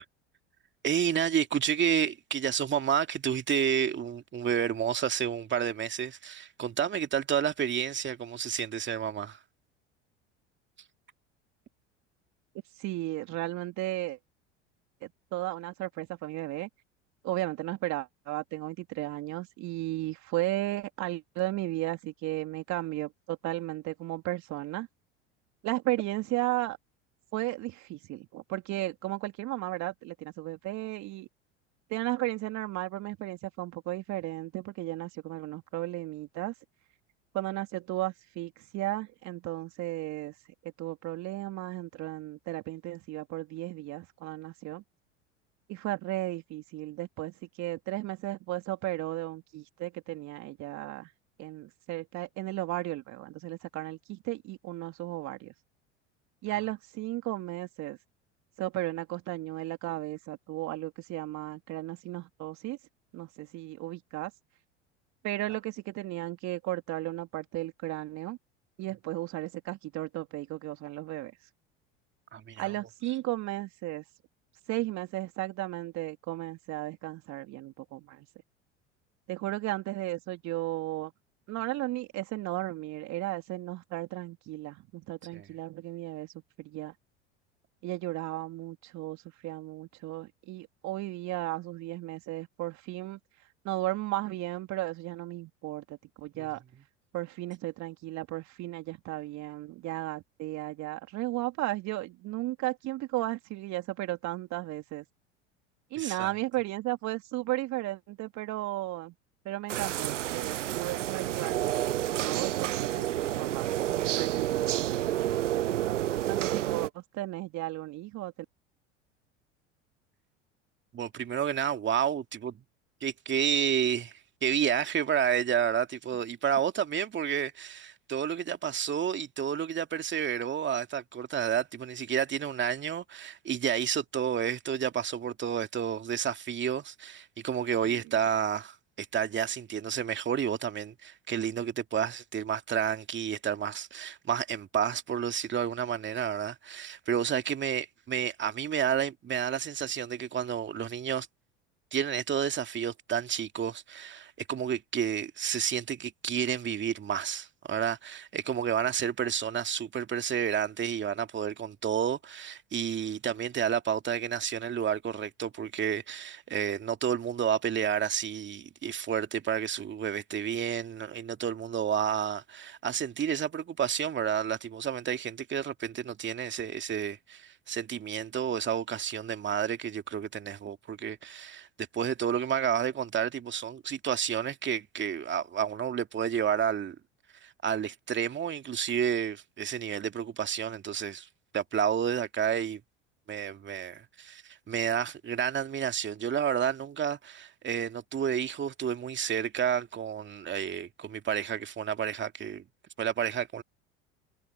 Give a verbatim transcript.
Hey, Naye, escuché que, que ya sos mamá, que tuviste un, un bebé hermoso hace un par de meses. Contame qué tal toda la experiencia, cómo se siente ser mamá. Sí, realmente eh, toda una sorpresa fue mi bebé. Obviamente no esperaba, tengo veintitrés años y fue algo de mi vida, así que me cambió totalmente como persona. La experiencia fue difícil, porque como cualquier mamá, ¿verdad? Le tiene a su bebé y tiene una experiencia normal, pero mi experiencia fue un poco diferente porque ella nació con algunos problemitas. Cuando nació tuvo asfixia, entonces eh, tuvo problemas, entró en terapia intensiva por diez días cuando nació y fue re difícil. Después sí que tres meses después se operó de un quiste que tenía ella en cerca, en el ovario luego. Entonces le sacaron el quiste y uno de sus ovarios. Y a los cinco meses se operó una costañuela en la cabeza, tuvo algo que se llama craniosynostosis, no sé si ubicas, pero lo que sí que tenían que cortarle una parte del cráneo y después usar ese casquito ortopédico que usan los bebés. Ah, A mira los vos. cinco meses, seis meses exactamente, comencé a descansar bien un poco más. Te juro que antes de eso yo, no era lo ni ese no dormir, era ese no estar tranquila, no estar Sí. tranquila porque mi bebé sufría. Ella lloraba mucho, sufría mucho y hoy día, a sus diez meses, por fin no duermo más bien, pero eso ya no me importa, tipo, ya Ujú. por fin estoy tranquila, por fin ella está bien, ya gatea, ya re guapa. Yo nunca, ¿quién pico va a decir que ya se operó tantas veces? Y nada, mi Exacto. experiencia fue súper diferente, pero, pero me encantó, en serio, yo pude reactivar todo el proceso de ser mamá, fue súper lindo. No sé si vos tenés ya algún hijo o tenés... Bueno, primero que nada, wow, tipo, qué, qué, qué viaje para ella, ¿verdad? Tipo, y para vos también, porque todo lo que ya pasó y todo lo que ya perseveró a esta corta edad, tipo, ni siquiera tiene un año y ya hizo todo esto, ya pasó por todos estos desafíos y como que hoy Sí. está, está ya sintiéndose mejor y vos también, qué lindo que te puedas sentir más tranqui y estar más, más en paz, por decirlo de alguna manera, ¿verdad? Pero vos sabes que me, me, a mí me da la, me da la sensación de que cuando los niños tienen estos desafíos tan chicos, es como que, que se siente que quieren vivir más. Ahora es como que van a ser personas súper perseverantes y van a poder con todo. Y también te da la pauta de que nació en el lugar correcto porque eh, no todo el mundo va a pelear así y fuerte para que su bebé esté bien no- y no todo el mundo va a sentir esa preocupación, ¿verdad? Lastimosamente hay gente que de repente no tiene ese, ese sentimiento o esa vocación de madre que yo creo que tenés vos porque después de todo lo que me acabas de contar, tipo, son situaciones que, que a, a uno le puede llevar al, al extremo, inclusive ese nivel de preocupación. Entonces, te aplaudo desde acá y me, me, me da gran admiración. Yo la verdad nunca, eh, no tuve hijos, estuve muy cerca con, eh, con mi pareja, que fue una pareja que que fue la pareja con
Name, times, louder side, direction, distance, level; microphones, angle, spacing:
voice 1, 0.8-9.4 72.3-72.7 85.3-85.4 106.0-106.3 120.9-122.5 123.0-151.3 151.9-181.7 181.9-187.0 187.4-191.3 191.5-192.8 193.3-202.6 203.0-203.6, right 8 dB, 30° right, 2.3 m, -30 dB
voice 2, 12.8-14.2 15.0-16.7 17.2-24.9 25.6-26.8 27.3-31.3 31.9-36.5 37.3-40.3 40.6-44.8 45.7-51.1 51.4-55.5 56.4-58.0 58.6-62.8 63.1-64.3 65.2-68.4 68.8-71.3 72.6-74.0 74.7-78.3 79.3-81.1 81.5-86.9 87.8-93.2 93.6-96.6 97.1-105.1 105.9-109.1 109.4-111.6 112.2-114.7 115.2-115.7 116.3-118.3 137.8-138.2, right 17 dB, 50° right, 3.4 m, -34 dB
sound 1, 109.7-116.9, right 13 dB, 80° right, 0.7 m, -29 dB
figure-of-eight pair, 75°, 36 cm